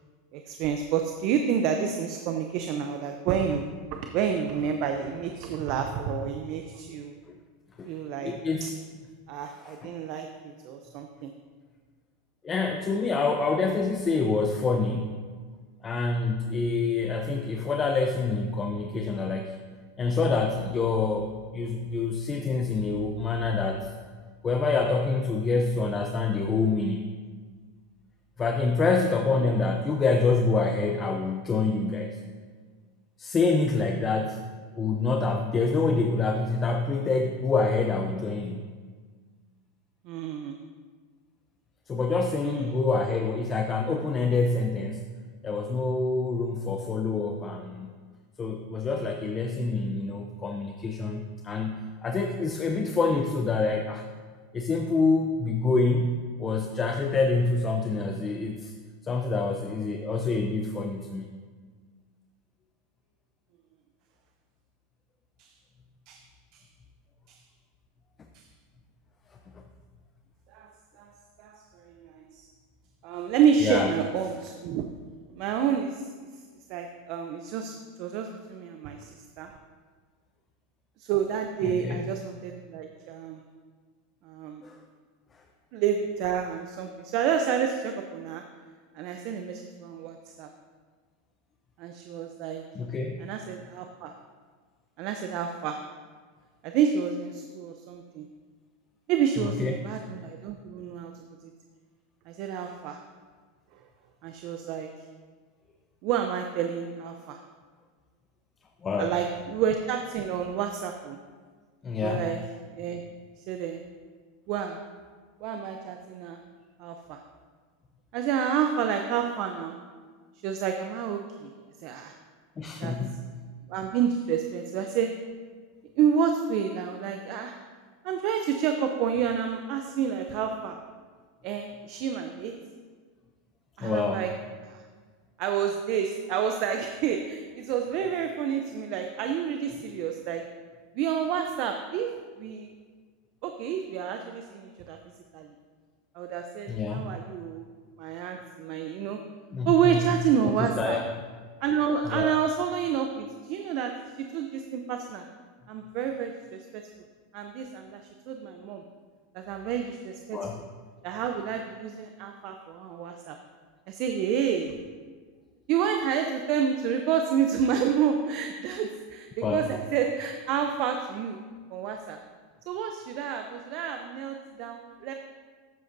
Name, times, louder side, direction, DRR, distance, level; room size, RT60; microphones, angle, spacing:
voice 1, 0.3-7.2 7.8-8.3 8.6-8.7 9.3-11.3 29.4-29.6 40.0-40.6 42.4-42.7 65.4-65.5 66.1-66.2 66.5-66.6 67.3-67.4 68.3-68.5 70.5-70.7 71.0-72.5 73.0-74.9 75.4-76.1 76.7-77.7 78.0-79.6 81.0-83.4 84.2-84.6 85.7-88.4 88.9-90.5 91.8-92.6 93.2-94.1 95.0-95.8 96.6-98.3 99.1-101.5 102.3-103.0 103.7-103.8 104.2-104.9 106.0-107.4 109.0-111.2 112.0-112.4 112.7-113.0 113.4-113.8 114.5-114.8 115.4-116.4 116.8-117.2 118.1-119.8 120.4-121.5 121.8-122.2 122.8-123.0 123.7-125.1 126.0-127.6 128.0-130.8 131.4-132.5 133.8-134.3 134.6-134.8 135.4-140.4 140.9-142.1 142.4-142.7 143.4-145.0 145.3-145.5 146.1-147.7 148.0-149.2 149.7-151.0 151.6-155.3 155.7-156.8 157.3-158.8 159.3-160.4 161.0-163.4 163.9-164.8 165.7-171.4 171.7-172.2 172.7-175.1, right 8 dB, 55° right, 5 dB, 0.6 m, -29 dB
voice 2, 8.2-8.7 9.6-9.9 12.4-15.2 15.8-19.6 20.0-23.9 24.4-27.1 28.4-32.2 33.2-34.4 34.8-38.8 41.9-45.0 45.4-48.0 48.4-54.0 54.5-58.7 59.0-61.3 69.5-69.6 73.6-73.9 81.6-82.0 84.6-84.8 92.7-93.2 99.4-99.8 108.8-109.1 111.8-112.3 122.6-123.3 133.8-134.3 146.7-147.1 149.5-150.0 150.8-151.2 152.1-152.4 160.3-160.6 169.4-169.7, left 4 dB, 25° left, 4 dB, 0.6 m, -27 dB
12.5 x 7.7 x 2.7 m, 1.5 s
supercardioid pair, 120°, 0 cm